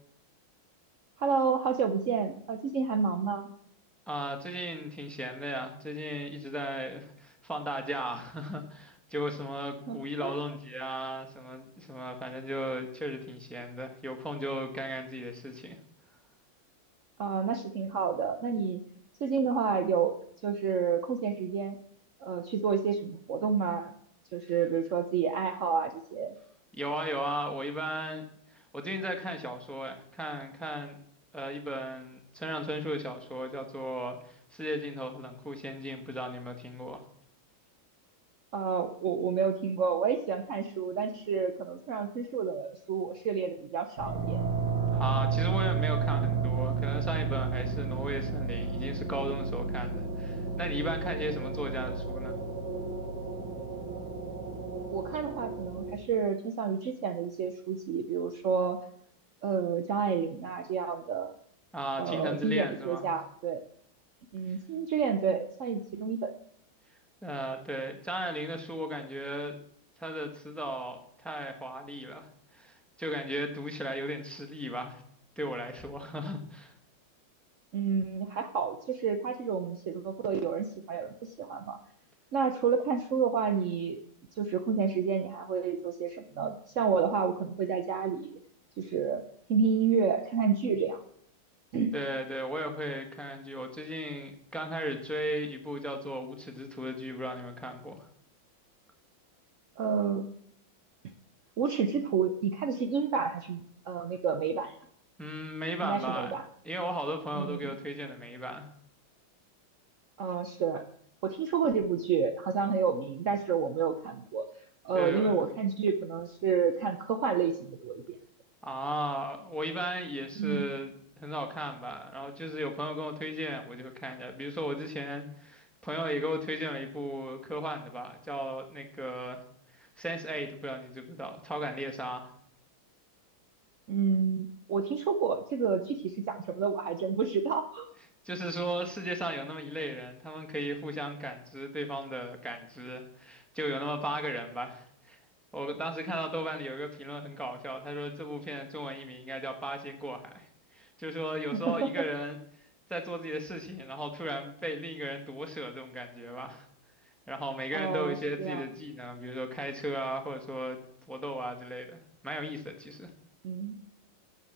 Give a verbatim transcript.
Hello，好久不见，呃，最近还忙吗？啊，最近挺闲的呀，最近一直在放大假，就什么五一劳动节啊，什么什么，反正就确实挺闲的，有空就干干自己的事情。呃，那是挺好的。那你最近的话有就是空闲时间，呃，去做一些什么活动吗？就是比如说自己爱好啊这些。有啊有啊，我一般我最近在看小说，哎，看看呃一本村上春树的小说，叫做《世界尽头冷酷仙境》，不知道你有没有听过？呃，我我没有听过，我也喜欢看书，但是可能村上春树的书我涉猎的比较少一点。啊，其实我也没有看很多，可能上一本还是《挪威森林》，已经是高中时候看的。那你一般看些什么作家的书呢？我看的话，可能还是偏向于之前的一些书籍，比如说呃张爱玲啊这样的啊，《倾城之恋》呃经典的是吗？作家。对，嗯，《星星之恋》对，算其中一本。呃，对，张爱玲的书，我感觉她的词藻太华丽了，就感觉读起来有点吃力吧，对我来说。嗯，还好，就是他这种写作风格，有人喜欢，有人不喜欢嘛。那除了看书的话，你就是空闲时间，你还会做些什么呢？像我的话，我可能会在家里，就是听听音乐、看看剧这样。对对，我也会看看剧。我最近刚开始追一部叫做《无耻之徒》的剧，不知道你们看过？呃，无耻之徒，你看的是英版还是呃那个美版呀？嗯，美应该版吧，是美版。因为我好多朋友都给我嗯，推荐的美版。呃，是我听说过这部剧，好像很有名，但是我没有看过。呃，因为我对，看剧可能是看科幻类型的多一点。啊，我一般也嗯。是很少看吧，然后就是有朋友跟我推荐，我就会看一下。比如说我之前朋友也给我推荐了一部科幻的吧，叫那个 sense eight，不知道你知不知道，超感猎杀。嗯，我听说过这个，具体是讲什么的我还真不知道。就是说世界上有那么一类人，他们可以互相感知对方的感知，就有那么八个人吧。我当时看到豆瓣里有一个评论很搞笑，他说这部片的中文译名应该叫《八仙过海》，就是说有时候一个人在做自己的事情，然后突然被另一个人夺舍这种感觉吧。然后每个人都有一哦，是些自己的这样。技能，比如说开车啊，或者说搏斗啊之类的，蛮有意思的其实。嗯。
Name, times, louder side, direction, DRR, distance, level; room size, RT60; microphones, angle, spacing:
voice 1, 1.2-3.5 9.9-10.3 17.2-18.8 19.2-21.8 22.2-23.9 24.3-26.4 38.5-44.4 54.9-58.8 59.4-61.3 62.0-63.6 64.3-66.3 77.7-81.8 82.3-84.0 84.4-88.4 88.8-89.2 89.5-91.0 91.7-91.9 99.8-100.2 101.6-104.8 105.8-106.4 107.3-107.7 110.2-110.8 111.2-114.4 114.8-118.2 120.4-120.6 133.9-137.9 151.5-152.0 157.7-158.6 163.4-163.7, right 6 dB, 80° right, 7 dB, 0.6 m, -30 dB
voice 2, 4.1-15.8 26.8-28.2 28.5-31.0 31.3-37.0 44.9-52.3 61.7-63.1 67.2-69.6 70.0-75.0 75.4-76.7 91.9-98.1 105.2-106.3 106.6-108.7 114.9-115.4 118.6-120.9 121.2-129.4 129.7-132.3 138.2-145.2 145.5-152.4 152.9-156.7 157.3-160.8 161.1-162.0 162.2-163.1, equal, ahead, 4 dB, 0.9 m, -36 dB
sound 1, 44.0-55.9, right 5 dB, 40° right, 1.8 m, -32 dB
8.2 x 7.2 x 7.2 m, 0.67 s
omnidirectional pair, 2.2 m